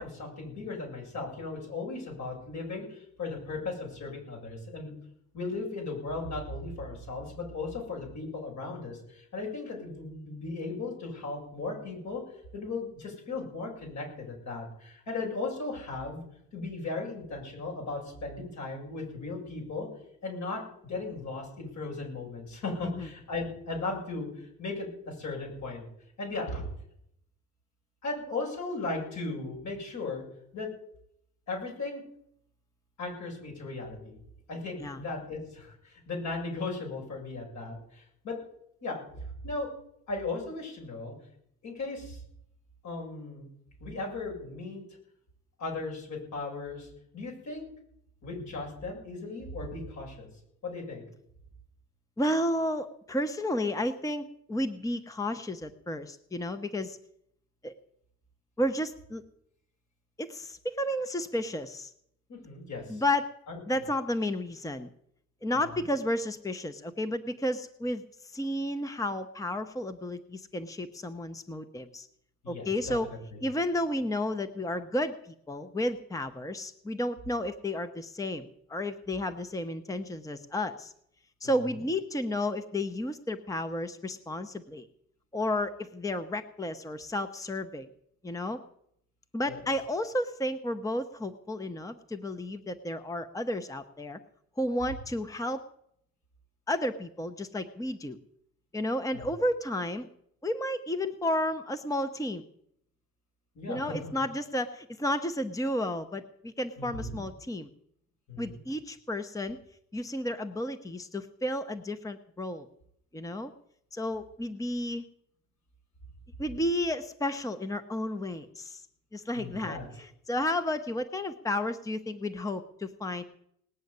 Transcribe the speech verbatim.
something bigger than myself. You know, it's always about living for the purpose of serving others. And we live in the world not only for ourselves, but also for the people around us. And I think that if we be able to help more people, then we'll just feel more connected at that. And I'd also have to be very intentional about spending time with real people and not getting lost in frozen moments. I'd, I'd love to make it a certain point. And yeah, I'd also like to make sure that everything anchors me to reality. I think Yeah. that is the non-negotiable for me at that. But yeah, now I also wish to know, in case um we ever meet others with powers, do you think we trust them easily or be cautious? What do you think? Well, personally, I think we'd be cautious at first, you know, because we're just, it's becoming suspicious. Mhm, yes. But I that's not the main reason. Not mhm, because we're suspicious, okay, but because we've seen how powerful abilities can shape someone's motives. yes, Okay, so definitely. even though we know that we are good people with powers, we don't know if they are the same or if they have the same intentions as us. So we Mhm, need to know if they use their powers responsibly or if they're reckless or self serving, you know? But I yes. also think we're both hopeful enough to believe that there are others out there who want to help other people just like we do, you know? And over Mhm. time, we might even form a small team. You Yeah. know, it's not just a it's not just a duo, but we can form a Mhm, small team with mhm. each person using their abilities to fill a different role, you know? So we'd be we'd be special in our own ways, just like that. Yes. So how about you? What kind of powers do you think we'd hope to find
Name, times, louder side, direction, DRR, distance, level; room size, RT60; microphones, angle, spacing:
voice 1, 0.0-4.9 5.3-12.2 12.5-16.2 16.5-19.9 20.2-25.9 26.2-26.6 28.0-30.2 30.5-30.7 31.5-32.0 33.0-34.2 34.5-38.4 38.8-39.7 40.1-41.1 41.6-42.2 42.8-43.5 43.8-44.8 45.6-46.9 47.1-47.6 48.2-50.3 50.6-51.1 62.3-63.0 63.5-63.6 72.4-73.4 81.4-81.5 89.5-89.6 99.1-99.2 103.6-104.1 106.8-107.2 108.3-108.6 119.3-119.9, left 3 dB, 70° left, -1 dB, 7.5 m, -37 dB
voice 2, 52.2-57.0 57.6-57.7 58.6-59.2 60.2-61.9 62.9-63.3 63.7-64.9 65.4-72.1 72.5-73.1 73.4-80.9 81.4-84.9 85.3-87.9 88.2-88.6 89.3-94.2 94.6-95.6 96.7-98.2 98.7-100.1 100.4-102.4 103.7-107.7 108.4-109.6 109.9-112.7 113.1-113.5 113.9-115.1 116.4-118.8 119.1-123.2, left 1 dB, 10° left, 9 dB, 0.9 m, -32 dB
19.0 x 6.4 x 9.5 m, 0.72 s
cardioid pair, 90°, 30 cm